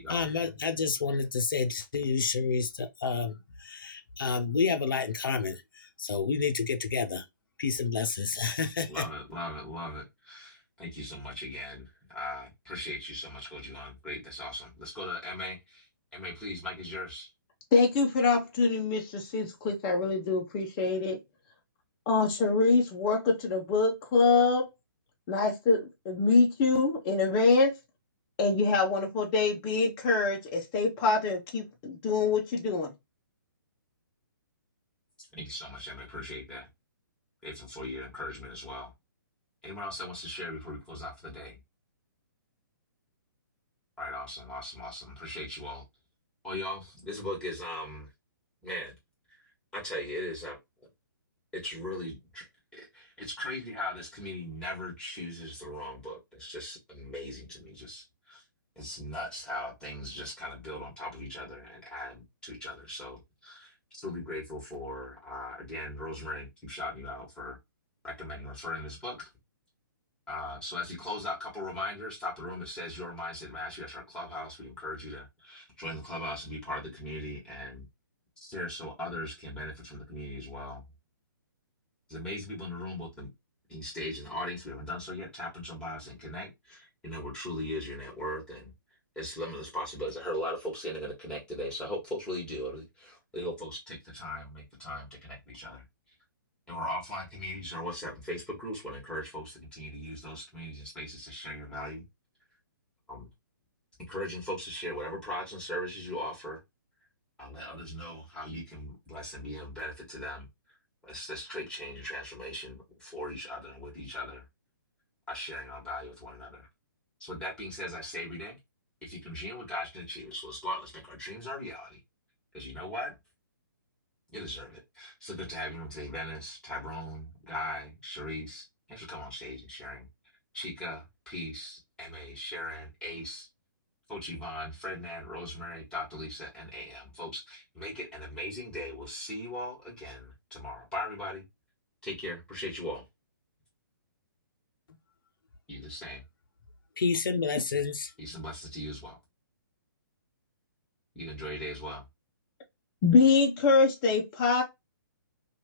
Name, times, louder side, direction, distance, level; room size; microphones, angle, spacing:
voice 1, 0.0-7.2 7.6-9.0 147.0-148.1, left 5 dB, 70° left, 0.6 m, -29 dB
voice 2, 8.9-15.9 16.1-17.3 35.3-36.7 37.4-38.9 39.6-41.6 44.0-45.8 46.4-48.1 48.6-48.9 49.3-49.4 49.7-50.6 51.5-52.4 52.7-58.4 58.7-67.6 68.0-69.3 70.3-77.8 78.4-80.8 82.1-83.3 83.7-88.7 89.1-95.8 96.7-102.0 103.1-103.3 104.1-106.6 107.4-110.5 111.0-114.4 115.3-116.7 117.2-118.6 119.0-122.0 122.5-123.1 124.3-130.1 130.5-133.5 134.1-141.4 142.0-143.0 145.7-146.2 148.2-149.2 151.1-152.0, left 1 dB, 5° left, 1.4 m, -39 dB
voice 3, 17.7-21.2 22.1-24.7 25.3-27.7 28.4-32.9 153.0-154.6, left 4 dB, 30° left, 0.6 m, -24 dB
2.8 x 2.4 x 3.0 m
figure-of-eight pair, 135°, 11 cm